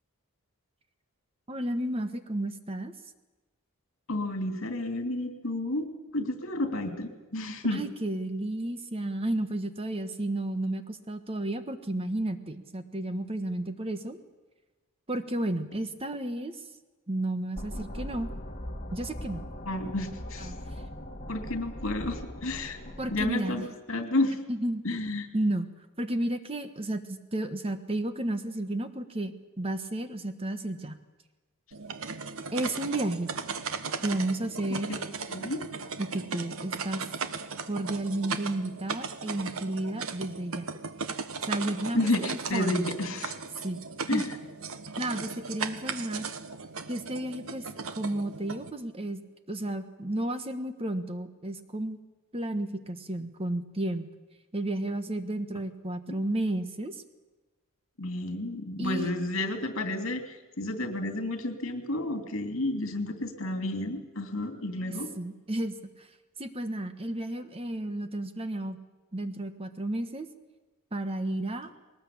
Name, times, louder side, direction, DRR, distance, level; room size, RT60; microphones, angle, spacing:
voice 1, 1.5-2.9 7.6-14.2 15.1-16.6 17.1-18.3 18.9-19.4 20.4-20.6 23.0-23.6 24.5-24.8 25.3-25.7 26.0-31.0 32.5-33.3 34.0-34.9 36.0-37.0 37.7-40.7 41.5-42.9 43.6-43.8 44.1-44.2 45.0-46.3 46.9-49.2 49.5-52.0 52.3-54.1 54.5-57.0 58.8-59.1 65.2-66.1 66.4-68.8 69.1-70.3 70.9-71.7, right 1 dB, 25° right, 9 dB, 1.3 m, -32 dB
voice 2, 4.1-5.9 6.1-7.8 19.6-20.5 21.3-22.8 23.1-24.4 24.8-25.3 34.9-35.6 41.9-43.3 44.1-44.3 58.0-65.1, left 2 dB, 60° left, 7 dB, 2.9 m, -31 dB
sound 1, 17.6-23.3, left 1 dB, 30° left, 2.3 m, -40 dB
Insect wings, 31.7-48.7, right 5 dB, 70° right, 1.3 m, -37 dB
21.5 x 19.0 x 8.7 m, 1.2 s
head